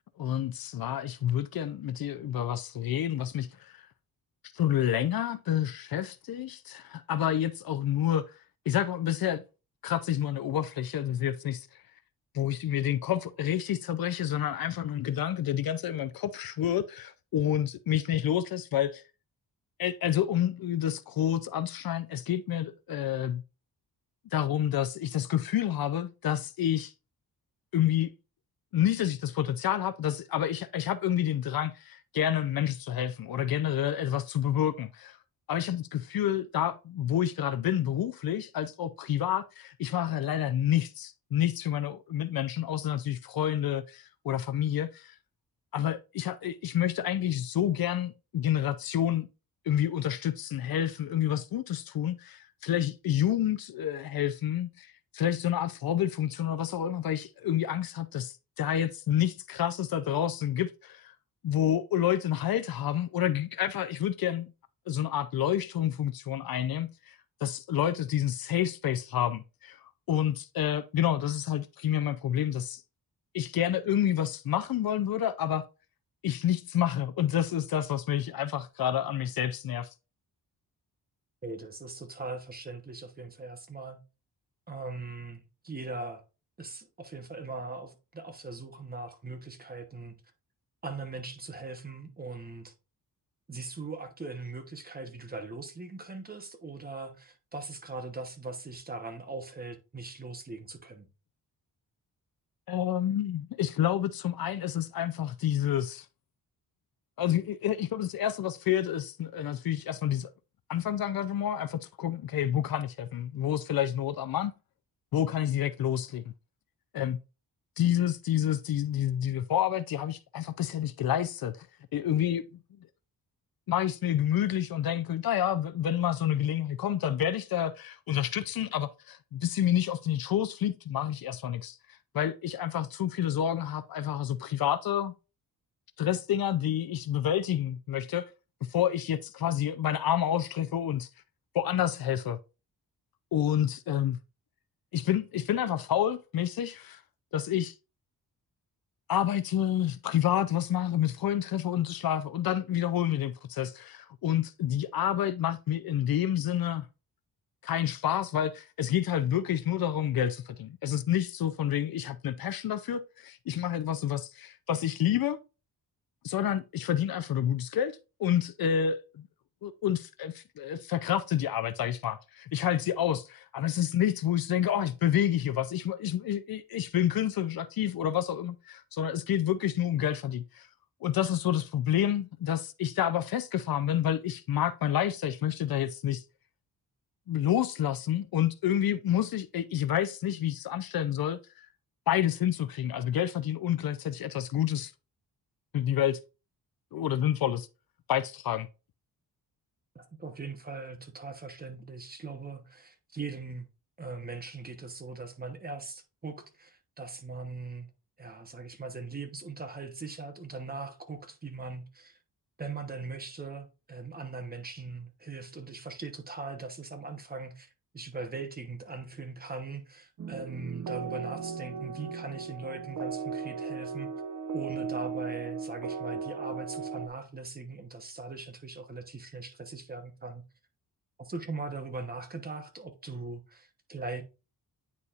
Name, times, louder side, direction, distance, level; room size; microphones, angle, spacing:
voice 1, 0.2-3.8 4.5-8.3 8.7-9.4 9.8-11.7 12.3-19.0 19.8-23.4 24.3-26.9 27.7-28.1 28.7-35.2 35.5-45.1 45.7-49.3 49.7-54.9 55.1-61.1 61.4-64.5 64.9-67.2 67.4-69.8 70.1-72.8 73.3-75.6 76.2-79.9 102.7-106.1 107.2-110.3 110.7-114.5 115.1-116.2 116.9-117.2 117.8-121.7 121.9-122.6 123.7-131.8 132.1-135.1 136.0-138.3 138.7-141.1 141.5-142.4 143.3-144.2 144.9-147.0 147.3-147.7 149.1-156.9 157.6-165.4 166.2-169.3 169.6-180.7 181.0-186.2 187.3-191.7 192.1-194.9 195.7-196.2 196.9-197.7 198.1-198.7, left 11 dB, 65° left, 0.5 m, -29 dB
voice 2, 81.4-84.0 84.7-86.2 86.6-90.1 90.8-92.7 93.5-101.1 136.0-136.1 199.9-203.7 204.0-207.9 208.2-212.2 212.6-217.7 217.9-224.2 224.5-230.5 231.2-234.2, right 3 dB, 25° right, 1.0 m, -40 dB
sound 1, 220.2-227.1, right 6 dB, 50° right, 0.8 m, -36 dB
9.7 x 4.2 x 2.5 m
wide cardioid pair, 125°, 39 cm